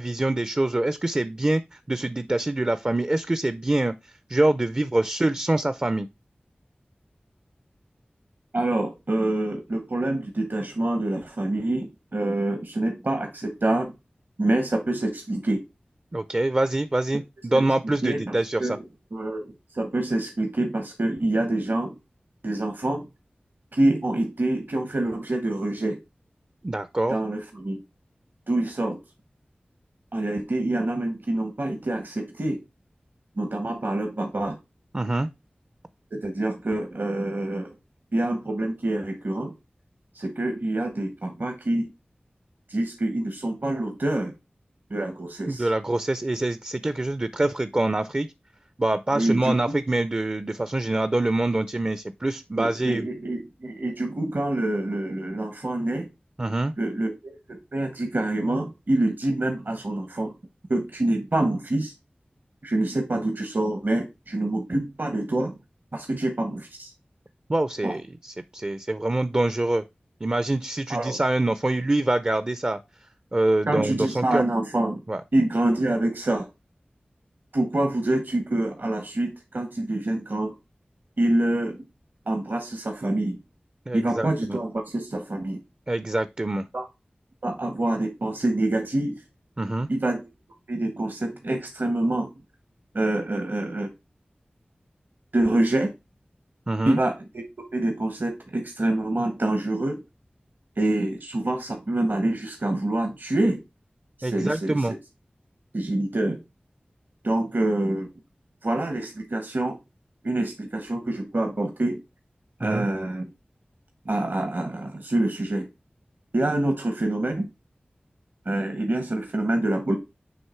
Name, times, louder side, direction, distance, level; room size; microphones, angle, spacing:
voice 1, 0.0-6.1 16.1-18.8 26.6-27.2 34.9-35.3 45.5-48.3 48.8-53.1 56.4-56.7 67.5-69.8 70.2-72.8 73.3-74.4 75.1-75.2 83.9-84.6 85.9-86.7 89.6-89.9 96.7-97.0 104.2-104.9 112.6-112.9, right 2 dB, 30° right, 0.5 m, -25 dB
voice 2, 8.5-13.9 14.4-15.6 17.5-17.6 18.0-18.2 18.6-18.8 19.1-21.9 22.4-23.0 23.7-26.0 27.1-27.8 28.5-29.0 30.1-32.6 33.4-34.6 36.1-37.7 38.1-39.5 40.1-41.9 42.7-44.3 44.9-45.7 49.1-49.7 52.6-56.1 56.8-57.1 57.5-60.3 60.7-61.9 62.6-65.6 65.9-66.9 67.8-67.9 70.9-71.2 73.7-75.0 75.3-76.5 77.5-80.5 81.2-81.8 82.3-83.4 83.9-85.6 86.7-86.9 87.4-89.2 89.9-90.2 90.7-92.3 92.9-93.9 95.3-95.9 96.8-97.4 97.7-100.0 100.8-103.6 104.2-104.8 105.7-106.4 107.2-108.1 108.6-109.8 110.2-112.0 112.6-113.3 114.0-115.7 116.3-117.5 118.4-120.0, right 1 dB, 65° right, 1.2 m, -26 dB
7.8 x 3.1 x 4.4 m
wide cardioid pair, 40°, 4 cm